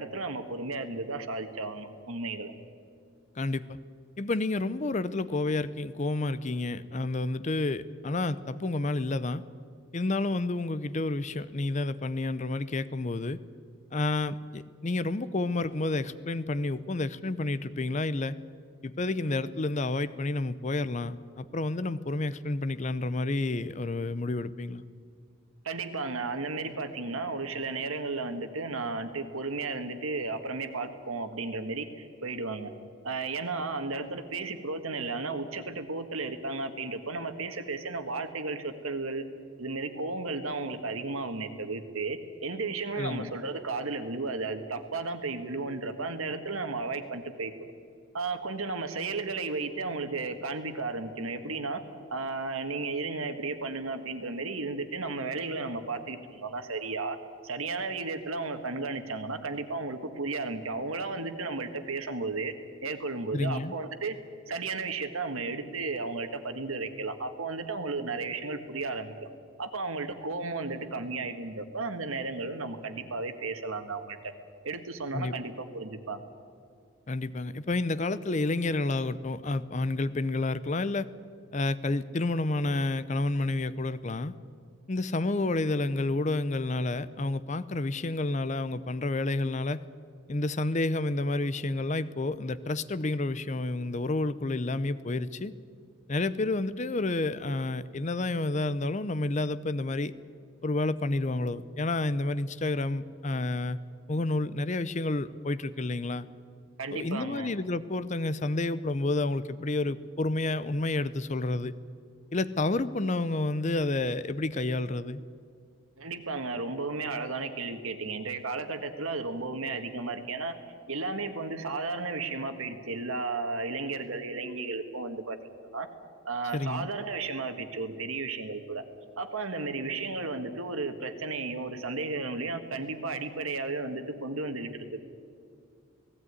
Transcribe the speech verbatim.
இடத்துல நம்ம பொறுமையா இருந்து தான் சாதிச்சாகணும் உண்மைகள. கண்டிப்பா. இப்ப நீங்க ரொம்ப ஒரு இடத்துல கோவையா இருக்கீங்க கோவமா இருக்கீங்க. அந்த வந்துட்டு ஆனா தப்பு உங்க மேல இல்ல தான். இருந்தாலும் வந்து உங்ககிட்ட ஒரு விஷயம், "நீ தான் இத பண்ணியான்ற" மாரி கேட்கும்போது, ஆ எ நீங்க ரொம்ப கோவமா இருக்கும்போது எக்ஸ்ப்ளைன் பண்ணி உட்காந்து எக்ஸ்ப்ளைன் பண்ணிட்டு இருப்பீங்களா? இல்ல இப்போதைக்கு இந்த இடத்துலருந்து அவாய்ட் பண்ணி நம்ம போயர்லாம். அப்புறம் வந்து நம்ம பொறுமையா எக்ஸ்ப்ளைன் பண்ணிக்கலான்ற மாரி ஒரு முடிவு எடுப்பீங்களா? கண்டிப்பாங்க. அந்த மாரி பார்த்தீங்கன்னா, ஒரு சில நேரங்கள்ல வந்துட்டு நான் வந்துட்டு பொறுமையா இருந்துட்டு, அப்புறமே பார்த்துப்போம் அப்படின்ற மாரி போயிடுவாங்க. அ ஏன்னா, அந்த இடத்துல பேசி பிரயோஜனம் இல்ல. ஆனா உச்சக்கட்ட கோவத்துல இருக்காங்க அப்படின்றப்போ, நம்ம பேச பேச இந்த வார்த்தைகள், சொற்கள்கள் இது மாரி கோவங்கள் தான் அவங்களுக்கு அதிகமாகுமே தவிர்த்து, எந்த விஷயங்களும் சரிங்க. நம்ம சொல்றது காதுல விழுவாது. அது தப்பா தான் போய் விழுவுன்றப்ப, அந்த இடத்துல நம்ம அவாய்ட் பண்ணிட்டு போயிடணும். ஆ கொஞ்சம் நம்ம செயல்களை வைத்து அவங்களுக்கு காண்பிக்க ஆரம்பிக்கணும். எப்படின்னா, ஆ நீங்க இருங்க, இப்படியே பண்ணுங்க அப்படின்ற மாரி இருந்துட்டு, நம்ம வேலைகள நம்ம பார்த்துக்கிட்டு இருந்தோம்னா சரியா, சரியான விகிதத்துல அவங்க கண்காணிச்சாங்கன்னா, கண்டிப்பா அவங்களுக்கு புரிய ஆரம்பிக்கும். அவங்களா வந்துட்டு நம்மள்ட்ட பேசம்போது, மேற்கொள்ளும்போது, சரிங்க. அப்போ வந்துட்டு சரியான விஷயத்த நம்ம எடுத்து அவங்கள்ட்ட பரிந்துரைக்கலாம். அப்போ வந்துட்டு அவங்களுக்கு நெறைய விஷயங்கள் புரிய ஆரம்பிக்கும். அப்ப அவங்கள்ட்ட கோவமும் வந்துட்டு கம்மியாயிடும்ன்றப்ப, அந்த நேரங்கள்ல நம்ம கண்டிப்பாவே பேசலாங்க அவங்கள்ட்ட. எடுத்து சொன்னோம்னா கண்டிப்பா. கண்டிப்பா புரிஞ்சுப்பாங்க. கண்டிப்பாங்க. இப்ப இந்த காலத்தில இளைஞர்களாகட்டும், அ ஆண்கள், பெண்களா இருக்கலாம். இல்ல அ கல் திருமணமான கணவன், மனைவியா கூட இருக்கலாம். இந்த சமூக வலைதளங்கள், ஊடகங்கள்னால, அவங்க பார்க்குற விஷயங்கள்னால, அவங்க பண்ற வேலைகள்னால, இந்த சந்தேகம் இந்த மாரி விஷயங்கள்லாம் இப்போ இந்த ட்ரஸ்ட் அப்படிங்கிற ஒரு விஷயம் இந்த உறவுகளுக்குள்ள இல்லாமயே போயிருச்சு. நெறைய பேர் வந்துட்டு ஒரு அ என்னதான் இவன் இதா இருந்தாலும், நம்ம இல்லாதப்ப இந்த மாரி ஒரு வேல பண்ணிருவாங்களோ! ஏன்னா இந்த மாரி Instagram, அ முகநூல் நெறைய விஷயங்கள் போயிட்டுருக்கு இல்லைங்களா? ஸோ இந்த கண்டிப்பாங்க. மாரி இருக்கிறப்போ ஒருத்தங்க சந்தேகப்படும்போது அவங்களுக்கு எப்படி ஒரு பொறுமையா உண்மைய எடுத்து சொல்றது? இல்ல தவறு பண்ணவங்க வந்து அத எப்படி கையாள்றது? கண்டிப்பாங்க. ரொம்பவுமே அழகான கேள்வி கேட்டீங்க. இன்றைய காலகட்டத்தில அது ரொம்பவுமே அதிகமா இருக்கு. ஏன்னா, எல்லாமே இப்ப வந்து சாதாரண விஷயமா போயிடுச்சு. எல்லா இளைஞர்கள், இளைஞிகளுக்கும் வந்து பார்த்தீங்கன்னா, ஆ சரிங்க. சாதாரண விஷயமா போயிடுச்சு. ஒரு பெரிய விஷயங்கள் கூட. அப்ப அந்த மாரி விஷயங்கள் வந்துட்டு ஒரு பிரச்சனையையும், ஒரு சந்தேகங்களையும் கண்டிப்பா அடிப்படையாவே வந்துட்டு கொண்டு வந்துகிட்டு இருக்கு.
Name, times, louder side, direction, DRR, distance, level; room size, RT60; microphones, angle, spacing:
voice 1, 0.0-2.5 25.6-32.7 33.0-39.2 39.6-47.7 48.1-51.8 52.1-57.2 57.4-62.5 62.8-64.2 64.5-69.3 69.6-74.3 74.6-76.2 106.8-107.5 116.0-120.5 120.9-125.4 125.7-125.9 126.2-128.8 129.2-135.1, right 3 dB, 80° right, 8 dB, 1.7 m, -34 dB
voice 2, 3.4-3.8 4.2-9.4 9.9-13.4 13.9-18.4 18.8-24.8 43.0-43.3 63.3-63.7 75.1-75.3 77.1-81.1 81.5-84.3 84.9-89.8 90.3-95.5 96.1-100.1 100.6-103.8 104.1-106.3 106.9-111.7 112.3-115.2 126.5-126.9, left 2 dB, 35° left, 15 dB, 0.6 m, -30 dB
18.0 x 16.0 x 9.5 m, 2.3 s
head